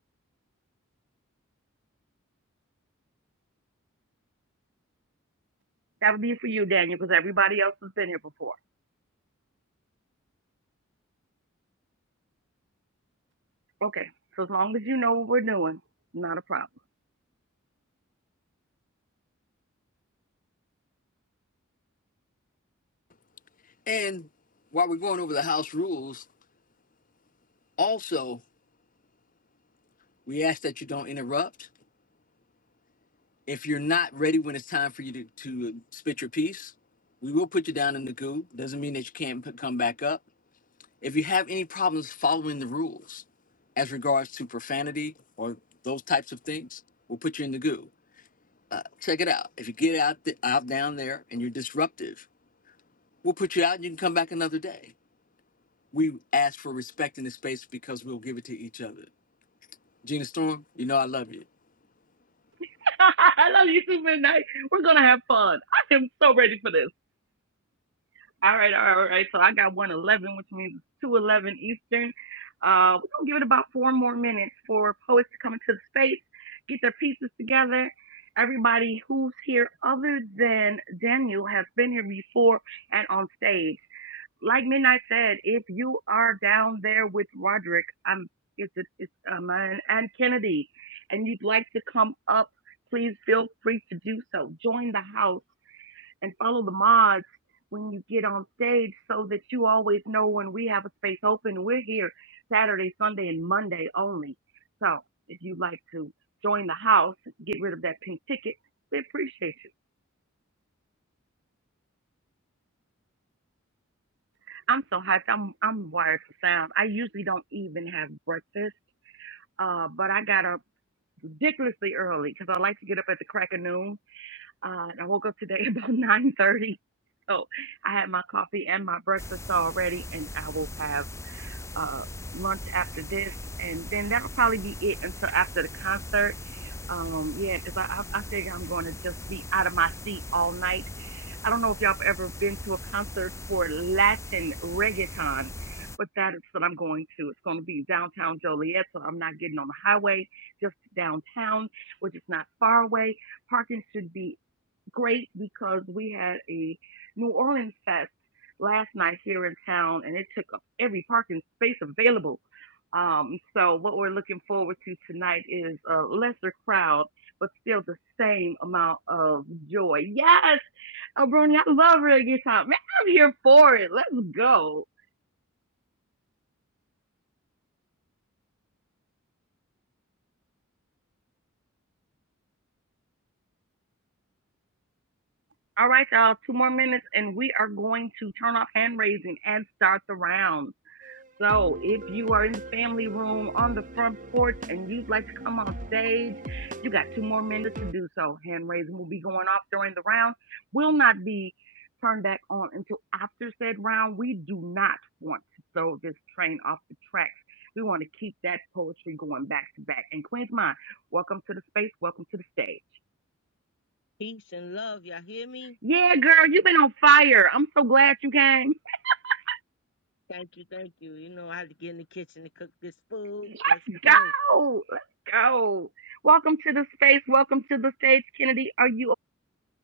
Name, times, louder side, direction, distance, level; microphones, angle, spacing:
voice 1, 6.0-8.6 13.8-14.1 14.4-15.8 16.1-16.7 62.6-66.9 68.4-88.3 88.6-88.9 89.2-91.6 91.9-92.5 92.9-95.4 96.2-97.2 97.7-102.1 102.5-104.3 104.8-105.0 105.3-106.1 106.4-107.1 107.4-108.5 108.9-109.5 114.5-118.7 119.2-120.6 121.2-126.8 127.3-131.0 131.3-132.1 132.3-136.3 136.9-150.7 151.0-154.3 155.0-156.8 157.2-158.1 158.6-160.4 160.8-162.4 162.9-167.1 167.4-174.8 185.8-190.7 191.0-201.5 202.0-205.4 205.7-206.8 207.1-207.3 207.8-212.8 215.8-219.6 223.6-229.1, right 4 dB, 60° right, 3.2 m, -24 dB
voice 2, 23.9-24.3 24.7-26.2 27.8-28.4 30.3-31.5 33.5-36.7 37.2-40.2 41.0-43.2 43.8-45.6 45.8-46.8 47.1-47.9 48.7-52.1 53.2-54.9 55.9-59.1 60.0-61.4, left 3 dB, 40° left, 1.9 m, -28 dB
sound 1, 129.2-146.0, left 1 dB, 15° left, 6.1 m, -39 dB
sound 2, 191.0-197.9, right 1 dB, 40° right, 4.6 m, -38 dB
voice 3, 214.2-215.8 220.3-223.8 224.1-224.3, left 3 dB, 60° left, 3.0 m, -38 dB
head